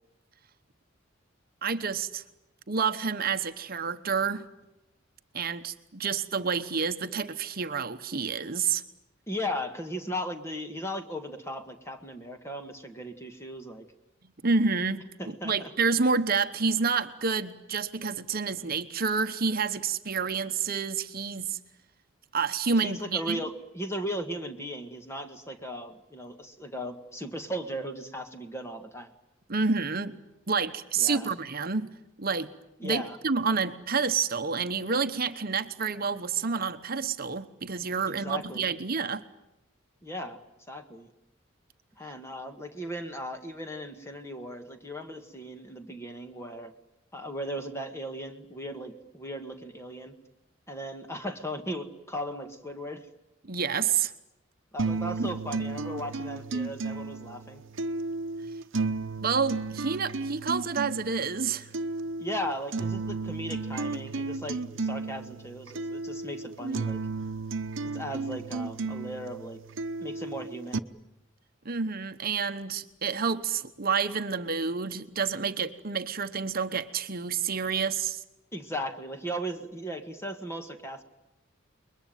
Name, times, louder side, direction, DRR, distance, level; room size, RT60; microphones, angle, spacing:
voice 1, 1.6-2.2 2.7-4.4 5.3-8.8 14.4-21.6 22.3-23.4 29.5-30.2 30.5-31.9 32.2-32.5 32.8-39.2 53.4-54.1 55.2-55.3 59.2-61.7 66.6-66.8 71.6-78.2, right 5 dB, 50° right, 8 dB, 1.1 m, -29 dB
voice 2, 9.3-13.9 15.2-15.7 22.8-29.1 31.0-31.3 32.8-33.2 38.1-38.7 40.0-40.4 40.7-41.1 42.0-46.7 47.1-50.2 50.7-53.1 54.7-57.6 62.2-67.0 67.9-69.6 70.0-70.8 78.5-81.0, equal, 15° left, 6 dB, 1.7 m, -37 dB
sound 1, 54.8-70.8, right 3 dB, 70° right, 1.0 m, -34 dB
29.0 x 22.0 x 9.2 m, 0.93 s
head